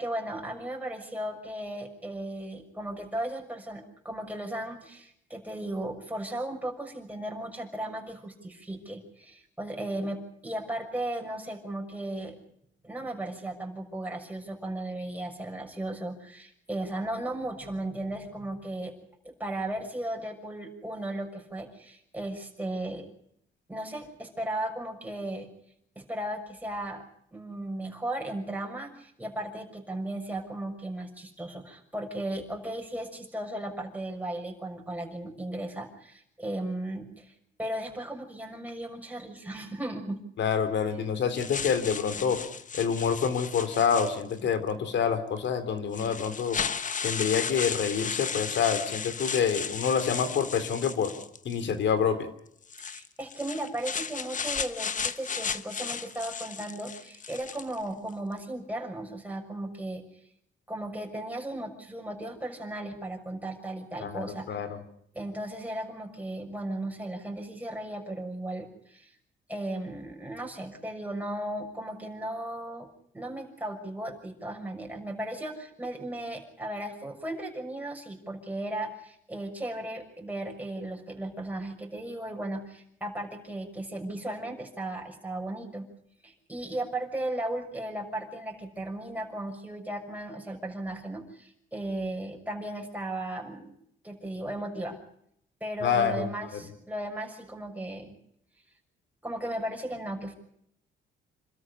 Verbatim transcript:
que bueno, a mí me pareció que eh, como que todas esas personas, como que los han, ¿qué te digo?, forzado un poco sin tener mucha trama que justifique. O- eh, me- y aparte, no sé, como que no me parecía tampoco gracioso cuando debería ser gracioso. Eh, o sea, no, no mucho, ¿me entiendes? Como que para haber sido Deadpool uno lo que fue, este, no sé, esperaba como que, esperaba que sea mm, mejor en trama y aparte que también sea como que más chistoso, porque, ok, sí es chistoso la parte del baile con, con la que in- ingresa, em, pero después como que ya no me dio mucha risa. Claro, claro, entiendo. O sea, sientes que el- de pronto el humor fue muy forzado, sientes que de pronto sea las cosas en donde uno de pronto tendría que reírse, pues, o sea, sientes tú que uno lo hacía más por presión que por iniciativa propia. Es que mira, parece que muchos de los chistes que supuestamente estaba contando eran como, como más internos, o sea, como que, como que tenía sus, mo- sus motivos personales para contar tal y tal Claro, cosa. claro. Entonces era como que, bueno, no sé, la gente sí se reía, pero igual, em, no sé, te digo, no, como que no, no me cautivó de todas maneras. Me pareció, me, me, a ver, fue, fue entretenido, sí, porque era eh, chévere ver eh, los, que- los personajes que te digo, y bueno, aparte que, que se, visualmente estaba, estaba bonito. Y, y aparte la, ul- eh, la parte en la que termina con Hugh Jackman, o sea, el personaje, ¿no? Eh, también estaba, mm, ¿qué te digo?, emotiva. Pero lo Claro, demás, claro. lo demás sí como que, como que me parece que no, que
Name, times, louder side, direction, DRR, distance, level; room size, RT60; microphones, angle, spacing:
voice 1, 0.0-12.4 12.8-18.9 19.2-23.1 23.7-25.5 25.9-27.0 27.3-37.3 37.6-40.2 52.8-60.0 60.7-64.6 65.1-69.1 69.5-72.9 73.1-85.9 86.2-93.7 94.0-95.0 95.6-98.1 99.2-100.3, right 1 dB, 10° right, 2 dB, 6.4 m, -36 dB
voice 2, 40.4-42.4 42.7-46.6 47.0-51.1 51.5-52.3 64.0-64.8 95.8-96.3, left 7 dB, 65° left, 11 dB, 3.4 m, -27 dB
sound 1, 41.3-44.5 45.4-45.5 45.9-51.7 52.6-57.8, left 6 dB, 40° left, 1.2 m, -35 dB
27.5 x 13.5 x 9.8 m, 0.71 s
cardioid pair, 90°, 20 cm